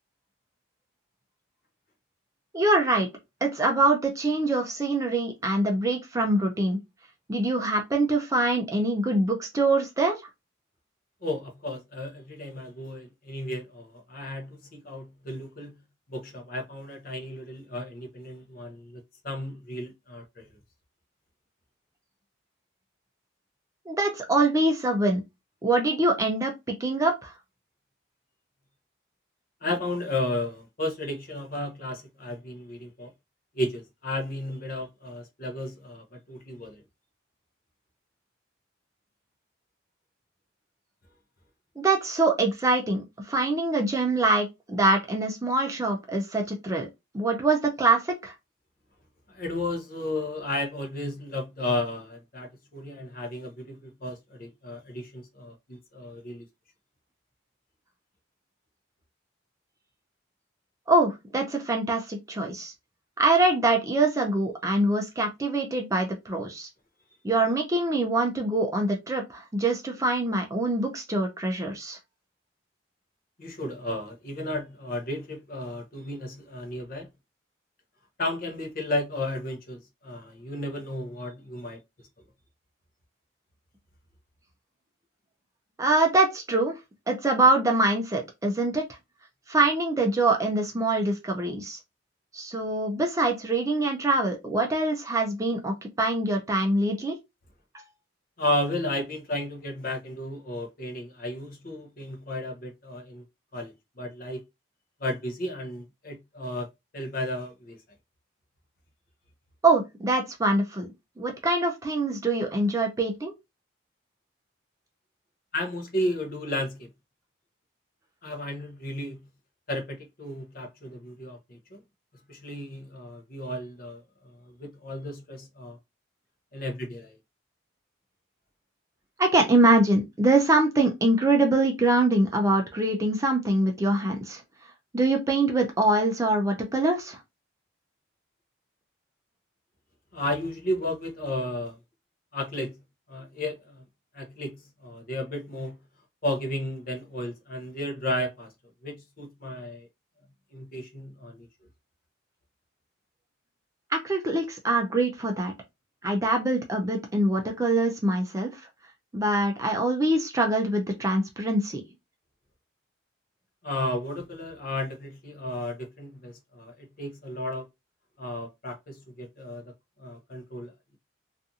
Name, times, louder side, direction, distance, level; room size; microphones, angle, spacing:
voice 1, 2.5-3.1 3.4-6.8 7.3-10.2 23.9-25.2 25.6-26.5 26.8-27.3 41.8-46.9 47.1-48.3 60.9-62.7 63.2-66.7 67.2-72.0 85.8-86.7 87.1-88.8 89.5-91.8 92.3-97.2 109.6-110.9 111.2-113.3 129.2-134.4 134.9-137.2 153.9-155.5 156.0-158.6 159.1-161.8, right 2 dB, 15° right, 0.4 m, -24 dB
voice 2, 11.2-15.7 16.1-20.5 29.6-33.1 33.5-36.8 49.3-56.5 73.4-77.1 78.2-81.8 98.4-103.2 103.5-104.4 105.0-106.7 106.9-107.8 115.5-116.9 118.2-119.2 119.7-121.8 122.3-124.0 124.4-125.8 126.5-127.2 140.1-141.8 142.3-142.7 143.1-143.8 144.1-145.8 146.2-148.5 148.8-149.9 150.5-151.5 163.6-167.7 168.2-169.6 170.0-170.7, left 1 dB, 45° left, 0.6 m, -33 dB
2.5 x 2.4 x 2.6 m
head